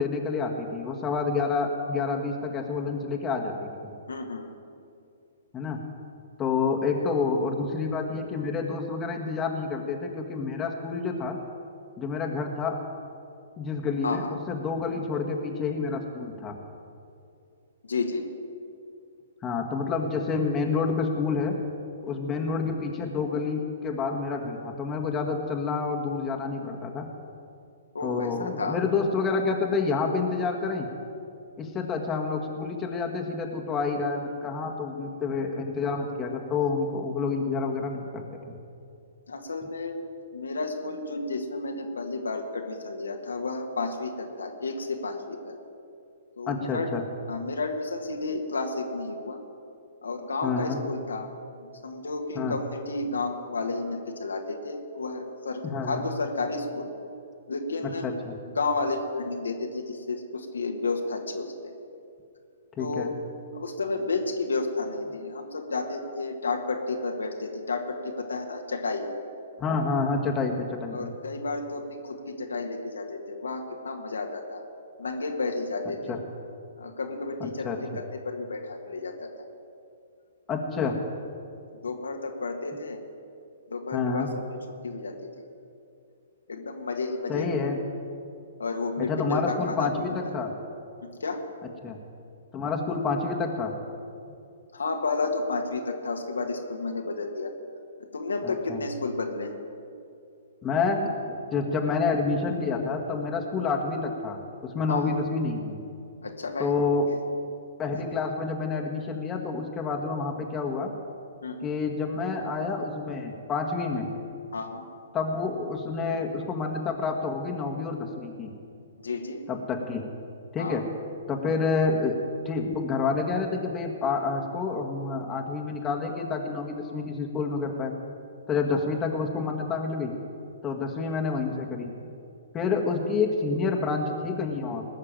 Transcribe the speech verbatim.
देने के लिए आती थी, वो सवा ग्यारह ग्यारह बीस तक ऐसे वो लंच लेके आ जाती थी, है ना। तो एक तो वो, और दूसरी बात ये कि मेरे दोस्त वगैरह इंतजार नहीं करते थे, क्योंकि मेरा स्कूल जो था, जो मेरा घर था जिस गली हाँ में, हाँ। उससे दो गली छोड़ के पीछे ही मेरा स्कूल था। जी जी। हाँ, तो मतलब जैसे मेन रोड पे स्कूल है, उस मेन रोड के पीछे दो गली के बाद मेरा घर था, तो मेरे को ज्यादा चलना और दूर जाना नहीं पड़ता था। ओ ऐसा तो था। मेरे दोस्त वगैरह कहते थे यहाँ पे इंतजार करें, इससे तो अच्छा हम लोग स्कूल ही चले जाते सीधे, तू तो आ ही रहा है। मैंने कहा हाँ, तो मतलब इंतजार मत किया कर, तो उनको वो लोग इंतजार वगैरह नहीं करते थे। असल में मेरा स्कूल जो जिसमें मैंने पहली बार एडमिशन लिया था वह पांचवी तक था, एक से पांचवी तक। तो अच्छा मेरा अच्छा। हाँ, मेरा एडमिशन सीधे क्लास एक में ही हुआ। और गांव हाँ का हाँ। स्कूल था। समझो कि हाँ कम्युनिटी गांव वाले ही मिलके चलाते थे वह। सर हाँ था हाँ। तो सरकारी स्कूल, लेकिन अच्छा अच्छा। गांव वाले फंडिंग देते थे जिससे उसकी व्यवस्था अच्छी हो सके। ठीक है। तो उस समय बेंच की व्यवस्था नहीं थी, हम सब जाते थे टाट पट्टी पर बैठते थे। टाट पट्टी पता है ना, चटाई। हाँ हाँ हाँ, चटाई पे चटाई और पे। कई बार तो अपनी खुद की चटाई लेके जाते थे, वाह कितना मजा आता था। नंगे पैर ही जाते थे। अच्छा कभी कभी टीचर अच्छा अपने अच्छा। कंधे पर भी बैठा कर ले जाता था। अच्छा। दोपहर तक पढ़ते थे। दोपहर हाँ के बाद हाँ। सबकी छुट्टी हो जाती थी। एकदम मजे ही मजे। सही है। और वो मिड अच्छा, डे मील तुम्हारा का स्कूल खाना। पांचवी तक था? क्या? अच्छा, तुम्हारा स्कूल पांचवी तक था? हाँ, पहला तो पांचवी तक था, उसके बाद स्कूल मैंने बदल दिया। तुमने अब तक अच्छा। कितने स्कूल बदले? मैं ज- जब मैंने एडमिशन लिया था तब मेरा स्कूल आठवीं तक था, उसमें हाँ नौवीं हाँ। दसवीं नहीं थी। अच्छा तो मैं। पहली क्लास में जब मैंने एडमिशन लिया, तो उसके बाद में वहाँ पे क्या हुआ हम्म हम्म। कि जब मैं आया उसमें पांचवी में, हाँ हाँ। तब वो उसने उसको मान्यता प्राप्त हो गई नौवीं और दसवीं की, जी जी। तब तक की। ठीक है। हाँ तो फिर अ, ठीक, वो घर वाले कह रहे थे कि भाई आ- आ- इसको हम आठवीं में निकालेंगे ताकि नौवीं दसवीं किसी स्कूल में कर पाए। तो जब हाँ। दसवीं तक उसको मान्यता मिल गई, तो दसवीं मैंने वहीं से करी। फिर उसकी एक सीनियर ब्रांच थी कहीं और,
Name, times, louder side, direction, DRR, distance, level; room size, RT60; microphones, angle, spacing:
voice 1, 0.0-3.9 5.5-5.9 6.4-11.4 12.0-12.8 13.6-16.6 19.4-21.6 22.0-27.1 28.0-30.9 31.6-38.6 46.5-47.0 50.4-50.8 52.4-52.5 55.6-56.0 58.0-58.4 62.8-63.1 69.6-71.1 76.1-76.2 77.6-77.8 80.5-81.0 83.9-84.3 87.3-87.8 89.0-90.5 91.8-92.0 92.5-93.7 98.4-98.8 100.6-105.8 106.6-107.1 107.8-110.9 111.6-114.1 115.1-118.5 119.5-120.1 120.5-120.8 121.3-127.9 128.5-130.1 130.6-131.9 132.5-134.8, left 4 dB, 20° left, 1 dB, 1.8 m, -28 dB
voice 2, 4.1-4.5 14.0-14.3 17.8-18.3 27.9-28.8 39.3-40.0 40.3-45.6 46.4-46.9 47.3-49.4 50.0-56.9 57.5-58.0 58.4-61.7 62.8-63.1 63.5-69.1 70.9-74.6 75.0-76.1 76.8-79.3 80.7-80.9 81.8-83.0 83.7-84.3 84.8-85.3 86.5-87.5 88.6-90.3 91.0-91.4 94.7-97.5 98.1-99.5 104.9-105.2 106.2-106.8 111.4-111.7 114.5-114.9 119.0-119.4 120.6-120.9, left 3 dB, 80° left, 3 dB, 1.7 m, -32 dB
19.5 x 6.6 x 9.0 m, 2.5 s
hypercardioid pair, 125°, 0 cm